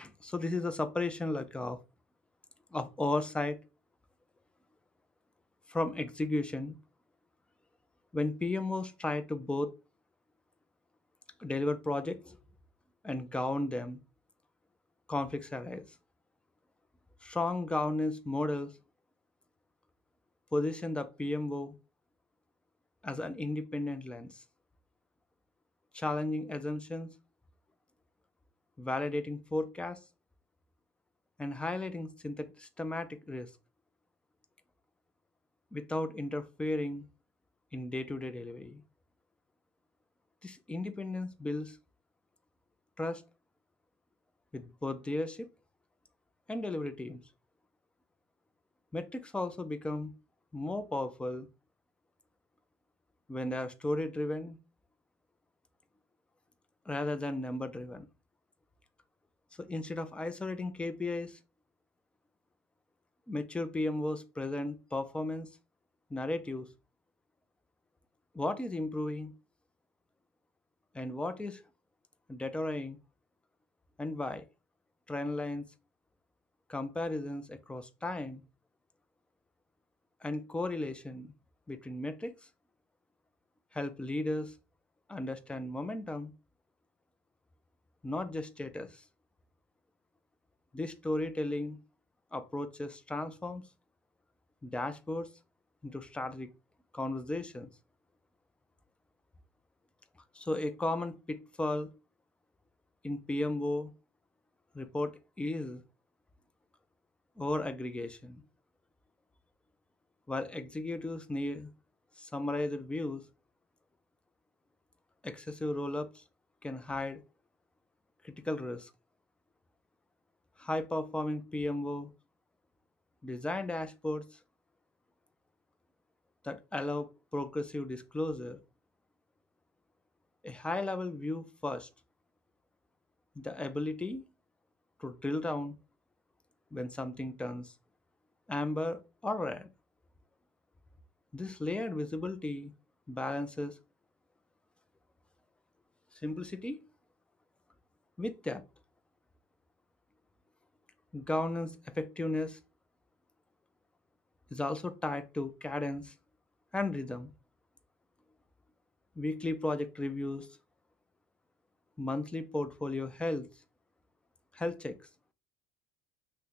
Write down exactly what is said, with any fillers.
So this is the separation like uh, of oversight from execution. When P M Os try to both deliver projects and govern them, conflicts arise. Strong governance models position the P M O as an independent lens, challenging assumptions, validating forecasts, and highlighting synthet- systematic risk without interfering in day to day delivery. This independence builds trust with both leadership and delivery teams. Metrics also become more powerful when they are story driven rather than number driven. So instead of isolating K P Is, mature P M Os present performance narratives, what is improving and what is deteriorating and why. Trend lines, comparisons across time, and correlation between metrics help leaders understand momentum, not just status. This storytelling approaches transforms dashboards into strategic conversations. So, a common pitfall in P M O report is over aggregation. While executives need summarized views, excessive roll ups can hide critical risk. High performing P M O design dashboards that allow progressive disclosure, a high level view first, the ability to drill down when something turns amber or red. This layered visibility balances simplicity with depth. Governance effectiveness is also tied to cadence and rhythm. Weekly project reviews, monthly portfolio health, health checks,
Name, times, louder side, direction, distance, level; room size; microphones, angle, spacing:
voice 1, 0.0-1.8 2.7-3.6 5.7-6.8 8.1-9.7 11.4-12.4 13.0-14.0 15.1-15.8 17.2-18.7 20.5-21.7 23.0-24.4 25.9-27.1 28.8-30.0 31.4-33.5 35.7-37.1 37.7-38.8 40.4-41.8 43.0-43.2 44.5-45.5 46.5-47.2 48.9-50.1 50.5-51.5 53.3-54.6 56.9-58.1 59.6-61.4 63.3-65.5 66.1-66.7 68.3-69.3 70.9-71.6 72.3-73.0 74.0-74.5 75.1-75.7 76.7-78.4 80.2-81.3 81.7-82.3 83.7-84.5 85.1-86.3 88.0-89.0 90.7-91.8 92.3-93.6 94.6-95.3 95.8-96.5 96.9-97.7 100.3-101.9 103.0-103.9 104.7-105.8 107.4-108.4 110.3-111.7 112.2-113.2 115.2-116.2 116.6-117.2 118.2-118.9 120.6-122.1 123.2-124.3 126.4-128.6 130.4-131.9 133.4-134.2 135.0-135.7 136.7-137.7 138.5-139.7 141.3-142.7 143.1-143.7 146.2-146.8 148.2-148.6 151.1-152.6 154.5-156.1 156.7-157.3 159.2-160.5 162.0-163.5 164.5-165.0, left 2 dB, 10° left, 0.4 m, -35 dB
2.9 x 2.1 x 3.8 m
supercardioid pair, 105°, 14 cm